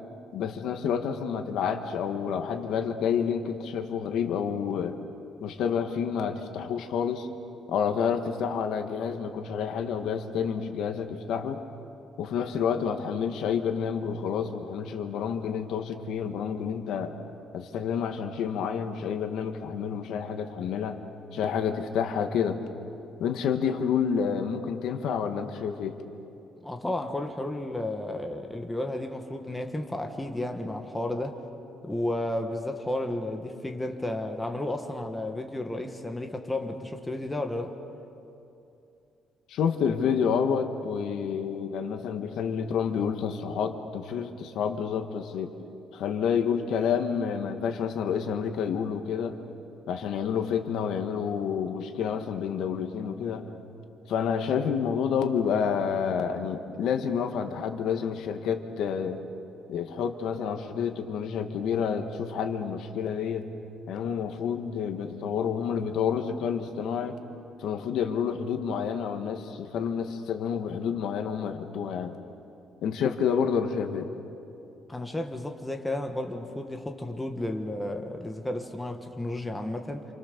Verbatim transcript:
بس في نفس الوقت اصلا ما تبعتش، او لو حد بعت لك اي لينك انت شايفه غريب او مشتبه فيه ما تفتحوش خالص. او لو تعرف تفتحه على جهاز ما يكونش عليه حاجه، او جهاز تاني مش جهازك افتحه. وفي نفس الوقت ما تحملش اي برنامج وخلاص، ما تحملش البرامج اللي انت واثق فيها، البرامج اللي انت هتستخدمها عشان شيء معين، مش اي برنامج تحمله، مش اي حاجه تحملها، مش اي حاجه تفتحها كده. انت شايف دي حلول آه، ممكن تنفع ولا انت شايف ايه؟ اه طبعا كل الحلول آه، اللي بيقولها دي المفروض ان هي تنفع اكيد يعني مع الحوار ده. وبالذات حوار الديب فيك ده، انت ده عملوه اصلا على فيديو الرئيس امريكا ترامب. انت شفت الفيديو ده ولا لا؟ شفت الفيديو اهوت، وكان مثلا بيخلي ترامب يقول تصريحات، مش فاكر التصريحات بالظبط، بس خلاه يقول كلام ما ينفعش مثلا رئيس امريكا يقوله كده، عشان يعملوا فتنة ويعملوا مشكلة مثلا بين دولتين وكده. فأنا شايف الموضوع ده بيبقى يعني لازم يقف عند حد، ولازم الشركات آه، تحط مثلا، أو شركات التكنولوجيا الكبيرة تشوف حل المشكلة ديت. يعني هم المفروض بيتطوروا، هم اللي بيطوروا الذكاء الاصطناعي، فالمفروض يعملوا له حدود معينة، أو الناس يخلوا الناس يستخدموا بحدود معينة هم يحطوها يعني. أنت شايف كده برضه ولا شايف إيه؟ انا شايف بالظبط زي كلامك برضه، المفروض يحط حدود لل- للذكاء الاصطناعي والتكنولوجيا عامة.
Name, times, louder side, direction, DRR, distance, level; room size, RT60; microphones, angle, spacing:
voice 1, 0.3-5.0 5.4-7.3 7.7-11.6 12.2-17.1 17.5-21.0 21.3-22.6 23.2-26.0 39.5-45.5 45.9-49.3 49.9-53.5 54.1-59.2 59.7-63.5 63.9-67.2 67.6-72.2 72.8-74.1, left 7 dB, 70° left, 6 dB, 1.7 m, -29 dB
voice 2, 26.6-31.4 31.8-37.7 74.9-80.0, left 1 dB, 10° left, 4 dB, 1.4 m, -32 dB
28.5 x 28.0 x 6.9 m, 2.8 s
cardioid pair, 175°, 0 cm